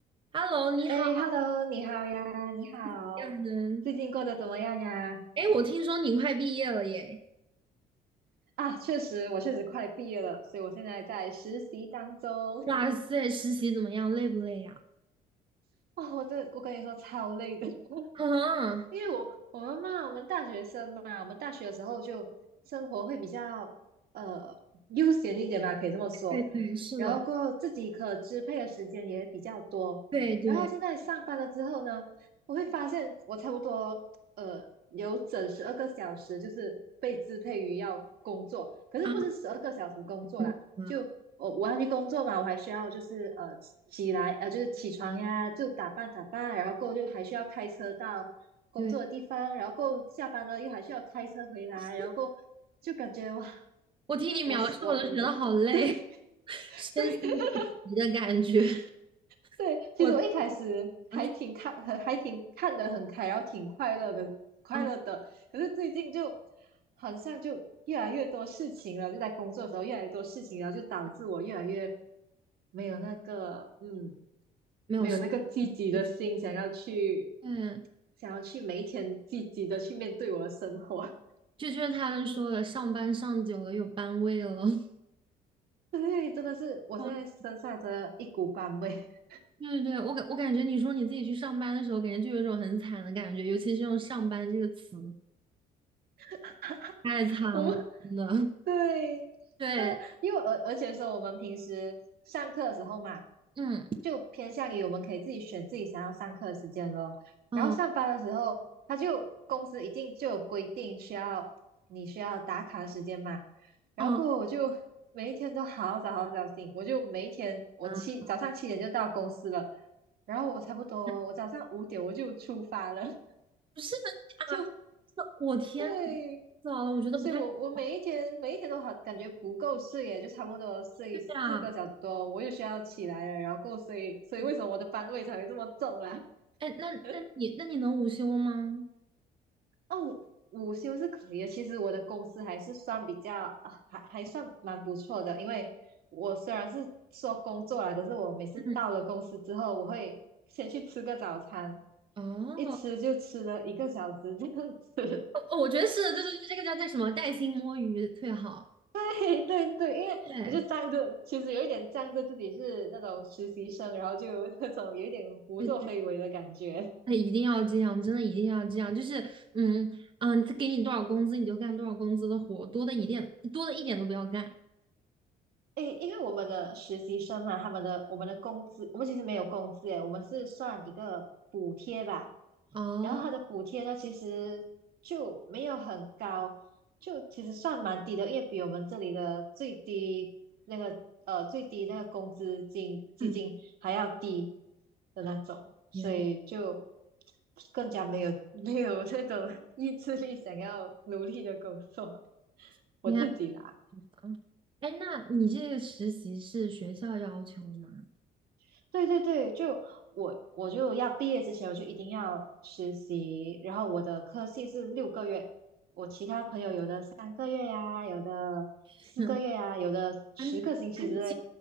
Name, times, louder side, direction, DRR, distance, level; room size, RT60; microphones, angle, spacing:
voice 1, 0.3-1.3 3.2-3.9 5.4-7.2 12.7-14.8 18.1-18.9 26.3-27.2 30.1-30.7 39.0-39.1 40.4-40.9 48.8-48.9 51.8-52.1 54.1-55.9 56.5-57.4 57.9-58.8 60.0-60.1 61.1-61.3 64.7-64.9 74.9-75.2 77.4-77.8 81.6-84.9 87.0-87.1 89.6-95.2 97.0-97.8 98.1-98.5 99.6-100.0 103.6-103.9 107.5-107.8 114.0-114.2 117.8-118.0 123.8-124.1 124.4-124.6 125.4-126.2 126.6-127.4 131.3-131.7 136.6-138.9 148.7-148.8 152.2-152.8 155.5-158.6 160.3-160.6 165.6-165.7 167.1-174.5 182.7-183.2 193.2-193.4 195.9-196.2 203.1-203.3 204.2-204.4 204.8-208.1 219.2-219.4 220.4-220.6 221.0-221.3, right 5 dB, 30° right, 4 dB, 0.9 m, -31 dB
voice 2, 0.9-3.3 3.8-5.2 8.6-12.7 16.0-18.1 18.9-22.3 22.7-23.7 24.1-24.6 24.9-26.4 27.0-30.0 30.5-32.1 32.5-34.0 34.4-34.6 34.9-40.5 40.9-41.1 41.4-43.6 43.9-48.3 48.7-52.3 52.8-53.6 54.5-55.2 55.7-56.0 56.7-57.7 58.6-58.7 59.6-64.3 64.6-65.2 65.5-66.3 67.0-67.6 67.9-71.9 72.7-74.1 75.0-77.3 78.2-81.1 85.9-89.0 89.3-89.4 96.2-96.9 97.5-97.8 98.7-99.2 99.8-102.0 102.3-103.2 104.0-107.1 107.6-108.6 108.9-111.5 111.9-113.7 114.0-114.8 115.1-119.7 120.3-123.2 124.5-124.6 125.8-126.4 127.2-131.2 131.5-136.2 137.0-137.2 139.9-140.2 140.5-145.7 146.1-146.9 147.1-150.1 150.6-151.8 152.6-155.2 158.9-166.9 175.8-181.3 181.5-182.3 183.0-184.6 185.0-186.5 187.0-190.3 190.7-191.0 191.3-193.5 193.8-194.5 195.2-195.6 195.9-196.8 197.6-202.2 202.6-202.7 203.0-203.6 208.9-215.4 216.0-218.7 219.3-221.3, right 6 dB, 65° right, 4 dB, 1.8 m, -34 dB
12.5 x 5.6 x 5.9 m, 0.87 s
cardioid pair, 110°, 17 cm